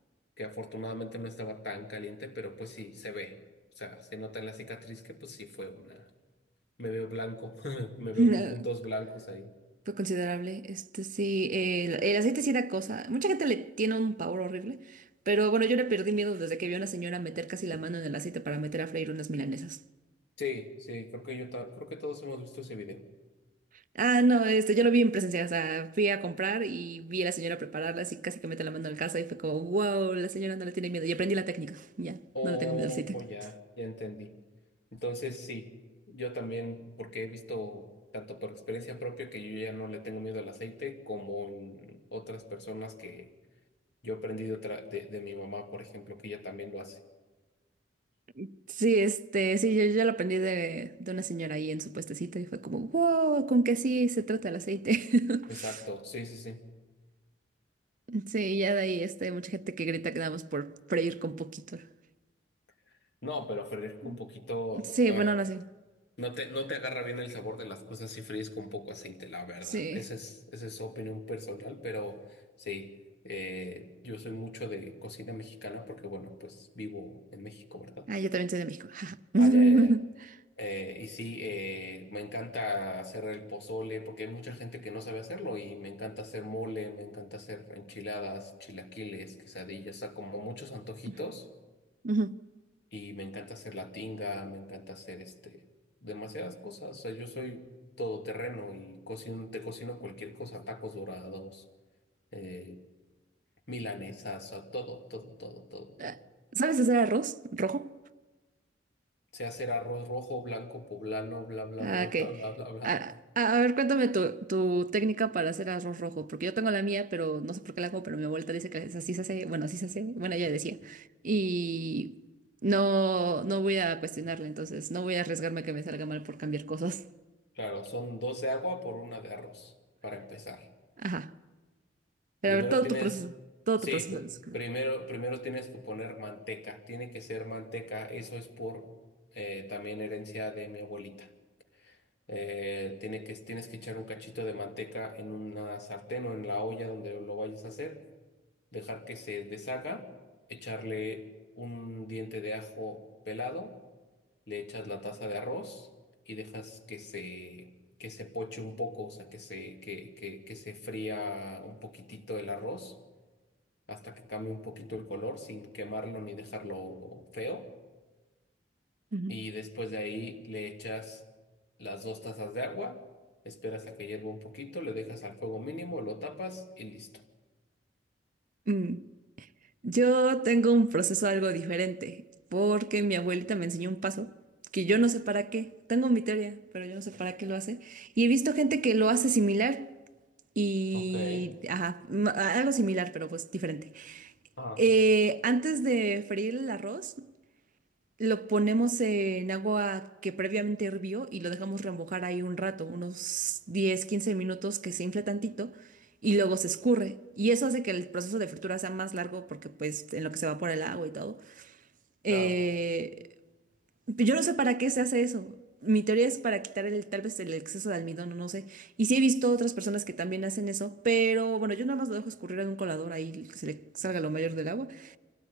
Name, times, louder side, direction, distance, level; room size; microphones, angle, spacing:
voice 1, 0.4-3.4 3.8-6.1 6.8-9.5 20.4-23.0 32.3-34.3 34.9-35.7 36.1-37.9 38.1-43.3 44.0-47.0 55.5-56.6 63.2-65.3 66.2-72.9 73.2-78.1 79.4-79.9 80.6-91.5 92.9-95.6 96.0-97.7 98.0-101.6 102.3-102.8 103.7-106.2 109.3-112.9 127.5-129.7 130.0-130.7 132.5-133.1 133.8-138.9 139.3-141.3 141.8-142.0 142.3-148.0 148.7-150.1 150.5-151.3 151.6-153.8 154.5-155.9 156.3-157.7 158.0-162.9 163.9-167.7 169.3-171.2 171.8-173.0 173.4-177.2 190.9-191.5 194.6-194.8 212.3-212.6, left 1 dB, 65° left, 2.8 m, -38 dB
voice 2, 8.2-8.6 9.9-19.8 24.0-33.1 48.4-55.8 58.1-61.8 64.0-64.2 65.0-65.6 69.7-70.0 78.1-80.0 91.1-91.2 92.0-92.4 106.0-106.2 106.5-107.9 111.8-112.3 112.8-122.2 122.6-127.0 131.0-131.3 132.4-133.3 133.7-134.2 134.5-134.6 169.1-169.3 178.7-179.0 179.8-182.2 182.5-184.3 184.7-189.9 190.6-194.3 194.8-197.3 198.2-205.8 206.2-211.7 212.2-213.2 214.1-215.5 215.8-225.2, right 3 dB, 45° right, 0.7 m, -29 dB
25.0 x 17.5 x 9.9 m
head